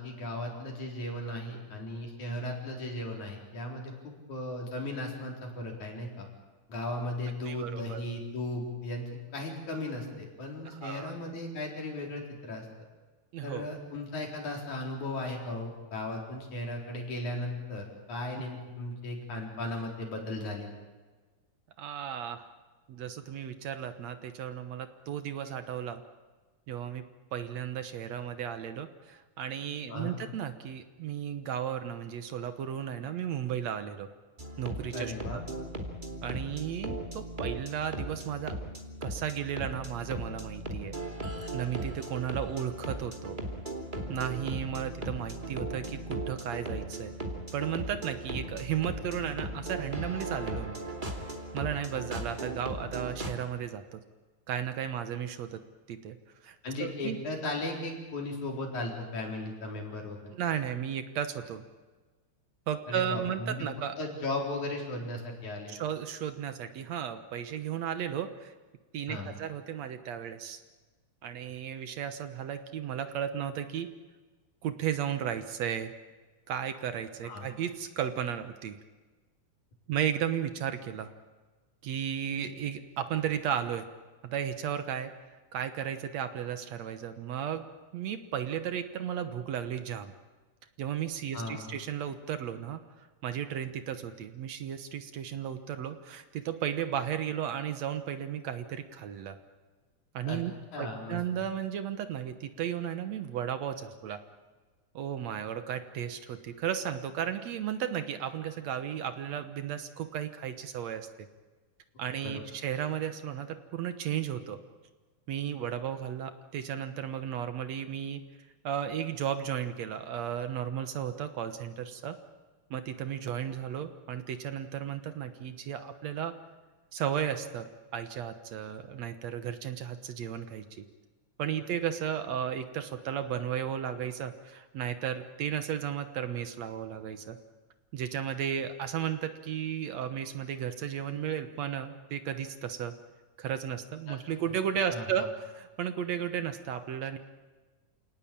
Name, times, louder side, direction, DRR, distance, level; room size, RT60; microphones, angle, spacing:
voice 1, 0.0-6.3 6.7-12.9 13.4-20.7 29.9-30.1 34.9-35.4 51.9-52.1 56.6-60.2 62.9-63.7 64.0-65.7 69.1-69.3 77.2-77.5 91.3-91.7 100.3-100.4 100.7-101.2 112.2-112.4 144.1-144.2 144.9-145.1, left 1 dB, 70° left, 0 dB, 5.7 m, -36 dB
voice 2, 7.5-8.0 10.7-11.1 13.3-13.7 18.4-18.5 21.8-22.5 22.9-26.0 26.7-27.0 27.3-34.1 34.6-35.4 36.2-38.5 39.0-41.0 41.5-43.4 44.1-47.1 47.5-50.8 51.5-54.0 54.5-55.6 55.9-56.2 56.4-57.2 60.4-61.6 62.7-64.0 65.7-68.5 68.9-70.6 71.2-73.9 74.6-75.9 76.5-78.8 79.9-81.1 81.8-83.9 84.2-85.1 85.5-87.7 87.9-90.1 90.8-92.8 93.2-99.4 100.1-104.2 105.0-111.1 112.0-114.6 115.3-118.2 118.6-122.2 122.7-126.3 126.9-127.7 127.9-130.9 131.4-137.4 137.9-142.9 143.4-145.3 145.5-147.2, right 9 dB, 65° right, 10 dB, 2.2 m, -34 dB
sound 1, 34.4-53.3, right 1 dB, 15° right, 2.3 m, -38 dB
28.5 x 18.5 x 8.8 m, 1.3 s
omnidirectional pair, 3.5 m